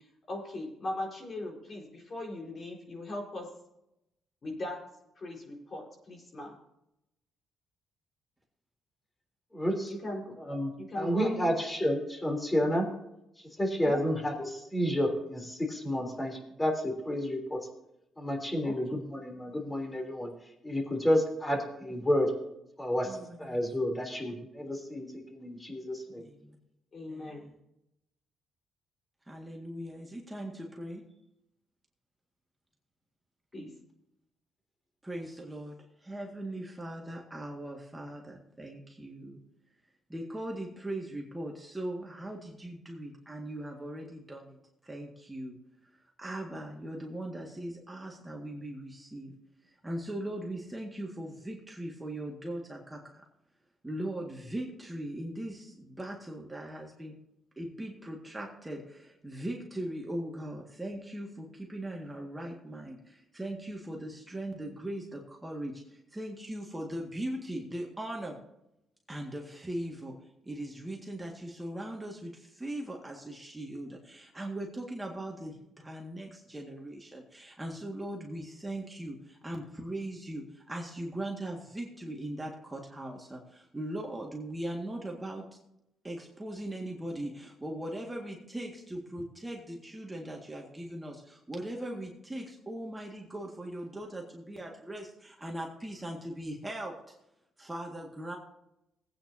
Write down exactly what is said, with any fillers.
Okay, Mama Chinelo, please, before you leave, you help us with that praise report, please, ma'am. Ruth, you can, um, you can, and we had Shantiana. She said she hasn't had a seizure in six months, and she, that's a praise report. Mama Chinelo, good morning, ma. Good morning, everyone. If you could just add a word for our sister as well, that she would never see it again in Jesus' name. Amen. Hallelujah. Is it time to pray? Please. Praise the Lord. Heavenly Father, our Father, thank you. They called it praise report. So how did you do it? And you have already done it. Thank you. Abba, you're the one that says, ask that we may receive. And so, Lord, we thank you for victory for your daughter, Kaka. Lord, victory in this battle that has been a bit protracted. Victory, oh God. Thank you for keeping her in her right mind. Thank you for the strength, the grace, the courage. Thank you for the beauty, the honor, and the favor. It is written that you surround us with favor as a shield. And we're talking about the our next generation. And so, Lord, we thank you and praise you as you grant her victory in that courthouse. Lord, we are not about exposing anybody, but whatever it takes to protect the children that you have given us, whatever it takes, Almighty God, for your daughter to be at rest and at peace and to be helped, Father, grant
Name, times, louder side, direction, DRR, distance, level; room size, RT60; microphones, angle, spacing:
voice 1, 0.3-3.5 4.4-4.8 5.2-6.6 10.0-10.3 10.8-11.5 13.8-14.0 18.6-19.0 26.9-27.4 33.5-33.7, left 1 dB, 40° left, -1 dB, 4.5 m, -39 dB
voice 2, 9.5-9.9 10.4-12.9 13.6-17.6 18.2-20.3 20.6-22.3 22.8-26.2, equal, 15° left, 3 dB, 3.3 m, -30 dB
voice 3, 23.1-23.6 26.2-26.6 27.1-27.6 29.3-31.0 35.0-39.4 40.1-44.6 44.8-45.6 46.2-49.3 49.6-53.2 53.8-57.2 57.6-68.4 69.1-70.2 70.4-85.5 86.0-97.0 97.6-98.4, right 1 dB, 15° right, 0 dB, 1.9 m, -39 dB
20.0 x 9.0 x 2.8 m, 0.86 s
cardioid pair, 90°, 0 cm